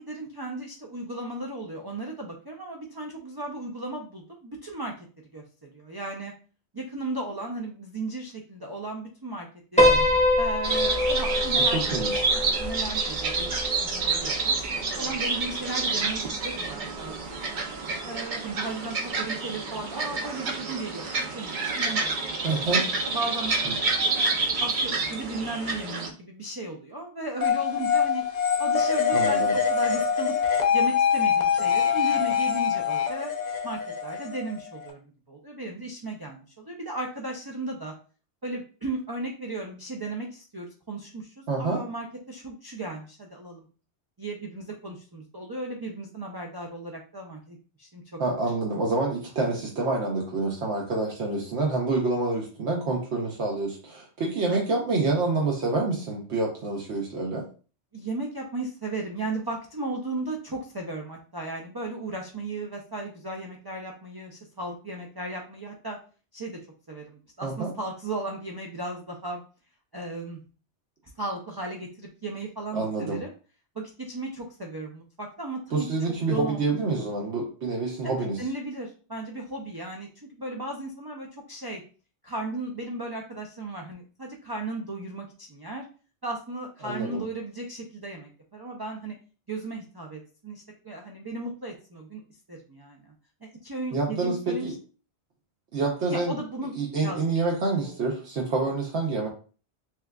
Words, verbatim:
marketlerin kendi, işte, uygulamaları oluyor. Onlara da bakıyorum ama bir tane çok güzel bir uygulama buldum. Bütün marketleri gösteriyor. Yani yakınımda olan, hani, zincir şeklinde olan bütün marketleri, eee, Teşekkür ederim. Tamam, benim bilgisayar denemek istedim aslında. Eee, çünkü harbiden çok böyle şeyleri falan, "A, böyle bir ürün geliyor." Hı hı. Bazen Asya usulü bilmem ne yemeği gibi bir şey oluyor ve öyle olunca, hani, a, dışarıda özellikle o kadar risk alıp yemek istemediğim şeyleri indirime gelince öyle marketlerde denemiş oluyorum gibi oluyor. Benim de işime gelmiş oluyor. Bir de arkadaşlarımda da böyle örnek veriyorum, bir şey denemek istiyoruz, konuşmuşuz. Hı "A, hı. markette şu şu gelmiş, hadi alalım." diye birbirimizle konuştuğumuz da oluyor. Öyle birbirimizden haberdar olarak da markete gitmişliğim çok Ha, var. anladım. O zaman iki tane sistemi aynı anda kullanıyorsun. Hem arkadaşların üstünden hem de uygulamalar üstünden kontrolünü sağlıyorsun. Peki yemek yapmayı genel anlamda sever misin bu yaptığın alışverişlerle? Yemek yapmayı severim. Yani vaktim olduğunda çok seviyorum hatta, yani, böyle uğraşmayı vesaire güzel yemekler yapmayı, işte, sağlıklı yemekler yapmayı hatta şey de çok severim, işte, Hı aslında hı. sağlıksız olan bir yemeği biraz daha, emm, sağlıklı hâle getirip yemeyi falan da severim. Anladım. Vakit geçirmeyi çok seviyorum mutfakta ama Bu tabii ki sizin çok için bir yoğun hobi diyebilir olduğunda miyiz o zaman? Bu bir nevi sizin Evet, hobiniz. denilebilir. Bence bir hobi, yani. Çünkü böyle bazı insanlar böyle çok şey, karnın benim böyle arkadaşlarım var, hani, sadece karnını doyurmak için yer ve aslında karnını Anladım. doyurabilecek şekilde yemek yapar ama ben, hani, gözüme hitap etsin, işte, ve, hani, beni mutlu etsin o gün isterim yani. Hani, iki öğün yediğimi Yaptığınız söylemiş peki yaptığınız Ya, o en da bunu i en en biraz iyi yemek hangisidir? Sizin favoriniz hangi yemek?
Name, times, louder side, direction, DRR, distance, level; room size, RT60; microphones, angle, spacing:
voice 1, 0.0-5.1 5.3-6.3 6.7-9.5 9.7-9.9 10.4-12.0 12.3-14.6 15.0-17.4 18.0-23.9 24.6-28.2 28.6-33.3 33.6-35.0 35.3-37.9 38.4-43.6 44.2-48.0 54.5-54.7 57.9-66.0 66.3-66.6 66.9-69.4 69.9-70.4 71.2-73.3 73.7-76.6 78.0-80.1 80.4-81.8 82.2-85.9 86.2-89.1 89.5-92.2 92.5-93.1 93.4-94.7 96.0-96.7 97.0-97.3 97.8-98.0, right 2 dB, 35° right, 0 dB, 0.4 m, -36 dB
Piano, 9.8-14.2, left 1 dB, 5° left, 0.7 m, -24 dB
sound 1, 10.6-26.1, right 3 dB, 50° right, 0.7 m, -28 dB
voice 2, 11.7-12.3 22.4-22.8 23.6-23.7 29.1-29.5 41.5-41.8 48.2-57.5 67.4-67.7 72.7-73.2 75.7-78.4 86.8-87.2 93.9-94.7 95.7-96.3 96.8-99.3, right 3 dB, 80° right, -1 dB, 1.1 m, -27 dB
sound 2, 27.4-34.9, left 7 dB, 50° left, 0.6 m, -24 dB
6.0 x 2.3 x 2.3 m, 0.38 s
omnidirectional pair, 1.1 m